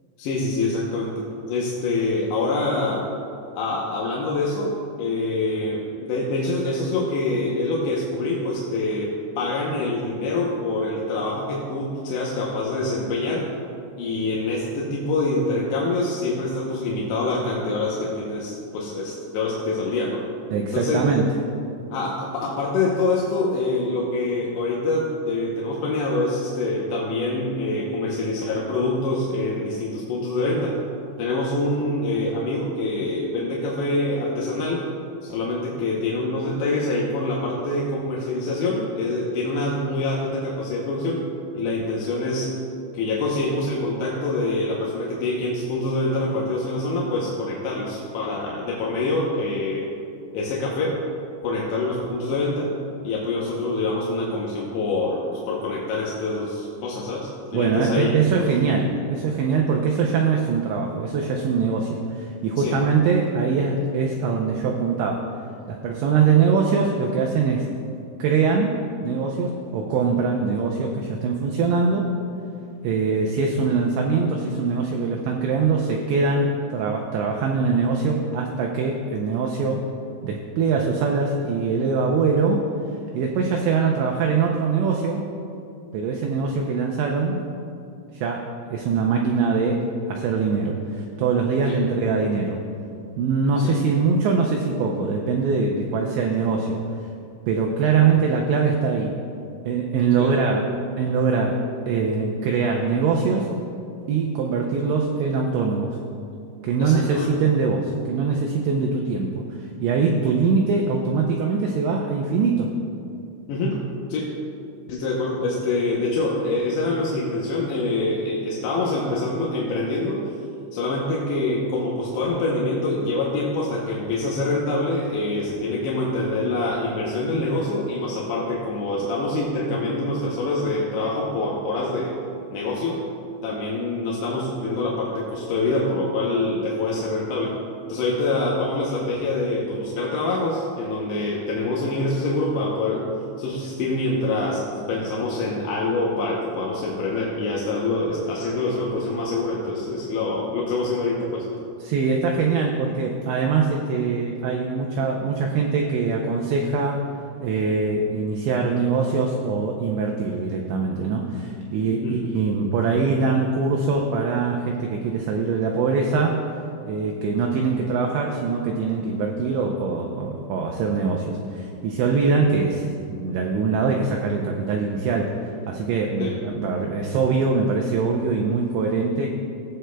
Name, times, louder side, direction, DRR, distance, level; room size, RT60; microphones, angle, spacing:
voice 1, 0.2-3.1 3.6-13.5 14.0-20.2 20.7-21.2 21.9-30.8 31.2-34.9 35.2-41.3 41.5-42.5 42.9-49.9 50.3-51.0 51.4-52.7 53.0-58.5 62.6-62.8 91.7-91.8 93.6-93.8 100.2-100.3 106.8-107.3 113.5-113.8 114.1-114.3 114.9-120.2 120.7-132.2 132.5-133.0 133.4-137.6 137.9-143.1 143.4-151.4 161.9-162.1 172.1-172.2 176.2-176.4, left 2 dB, 80° left, -4 dB, 2.6 m, -25 dB
voice 2, 20.5-21.3 57.5-65.3 65.7-67.7 68.2-72.1 72.8-79.8 80.2-82.7 83.1-85.2 85.9-87.4 88.1-92.6 93.2-96.8 97.5-99.1 99.7-100.7 101.0-103.5 104.1-106.0 106.6-112.7 151.8-157.0 157.4-166.5 166.8-175.4 175.7-179.3, right 5 dB, 85° right, 0 dB, 2.5 m, -23 dB
17.5 x 7.9 x 2.2 m, 2.6 s
omnidirectional pair, 5.9 m